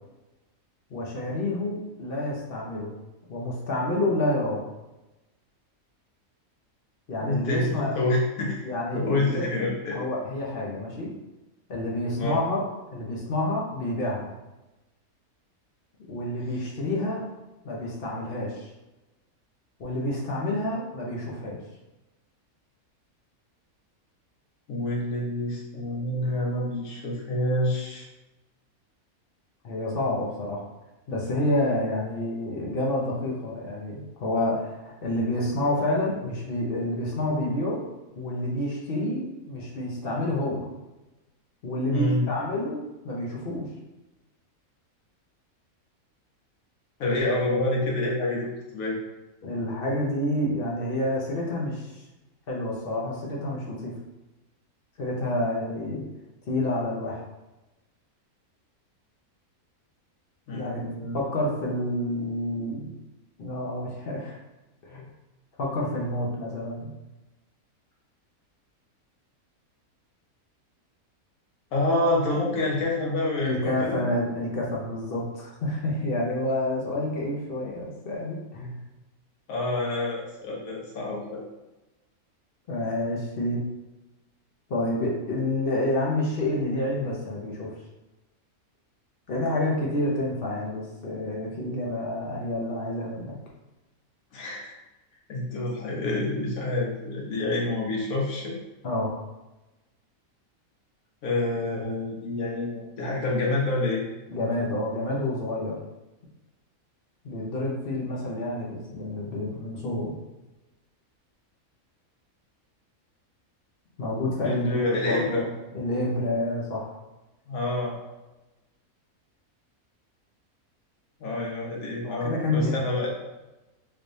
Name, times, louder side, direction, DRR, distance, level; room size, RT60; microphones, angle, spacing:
voice 1, 0.9-2.9 3.3-4.6 7.1-8.0 8.6-9.5 9.9-11.1 11.7-12.6 12.9-14.3 16.1-17.3 17.6-18.7 19.8-21.6 29.6-30.7 31.1-37.8 38.1-40.7 41.6-43.7 49.4-52.0 52.5-53.9 55.0-56.0 56.5-57.2 60.5-62.9 63.4-64.4 64.8-65.1 65.6-66.9 73.4-78.8 82.7-83.6 84.7-87.8 89.3-93.4 98.8-99.1 104.3-105.8 107.2-110.1 114.0-115.5 115.7-116.9 122.0-122.9, left 1 dB, 50° left, -3 dB, 0.8 m, -29 dB
voice 2, 7.2-8.6 8.9-10.0 12.2-12.4 24.7-28.0 41.9-42.3 47.0-48.9 60.5-61.2 71.7-74.0 79.5-81.4 94.3-94.7 95.3-98.5 101.2-104.0 114.4-115.4 117.5-117.9 121.2-123.1, left 2 dB, 80° left, -3 dB, 1.4 m, -27 dB
3.3 x 3.1 x 2.6 m, 1.0 s
omnidirectional pair, 1.5 m